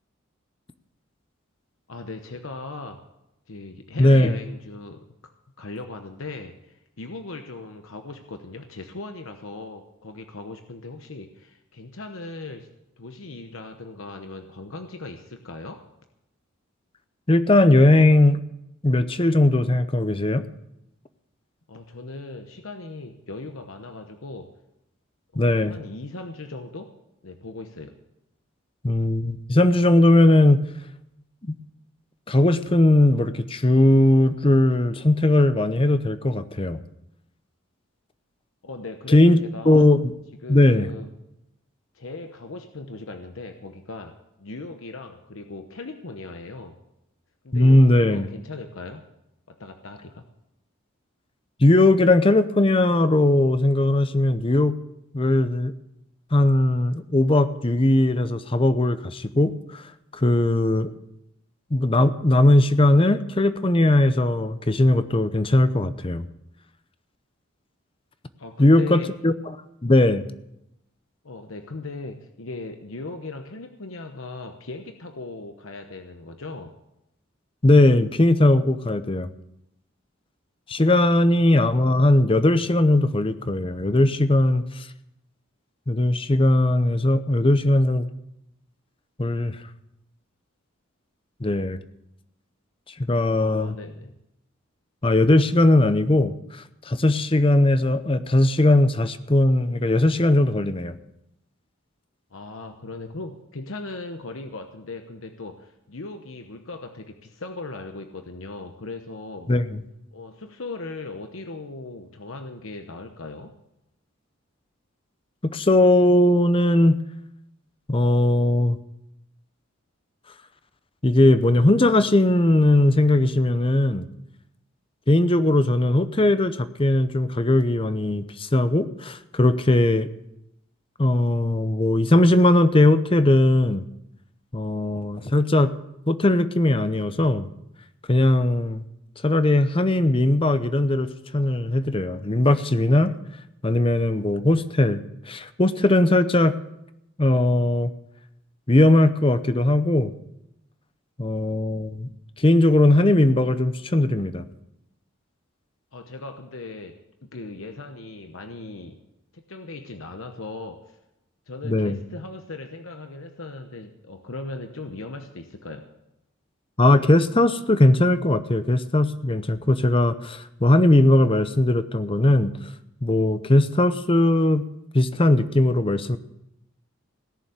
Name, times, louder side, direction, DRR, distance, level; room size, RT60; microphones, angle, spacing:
voice 1, 1.9-3.0 3.5-5.0 5.6-12.7 13.0-15.8 21.7-24.5 25.3-26.9 27.2-28.0 38.6-39.9 40.4-41.1 41.9-46.8 47.4-49.0 49.5-50.2 68.4-69.1 71.2-76.8 93.3-94.2 102.3-109.6 110.1-113.6 155.9-159.0 159.3-161.0 161.5-165.9, left 3 dB, 75° left, 6 dB, 1.0 m, -38 dB
voice 2, 4.0-4.4 17.3-18.4 18.8-20.4 25.4-25.8 28.8-30.7 32.3-36.8 39.1-40.1 40.5-40.9 47.5-48.3 51.6-54.8 55.1-55.7 56.3-59.8 60.1-60.9 61.7-66.2 68.6-70.2 77.6-79.3 80.7-84.9 85.9-88.1 89.2-89.6 91.4-91.8 93.1-93.8 95.0-100.9 109.5-109.8 115.4-117.0 117.9-118.8 121.0-124.1 125.1-130.1 131.0-133.9 134.5-135.7 136.1-137.5 138.1-138.9 139.2-141.1 141.3-143.1 143.6-145.0 145.3-146.6 147.2-147.9 148.7-150.1 151.2-152.1 152.4-154.4 161.6-162.0 166.8-172.5 173.0-174.7 174.9-176.2, left 1 dB, 25° left, 12 dB, 0.7 m, -19 dB
17.5 x 6.9 x 9.1 m, 0.85 s
head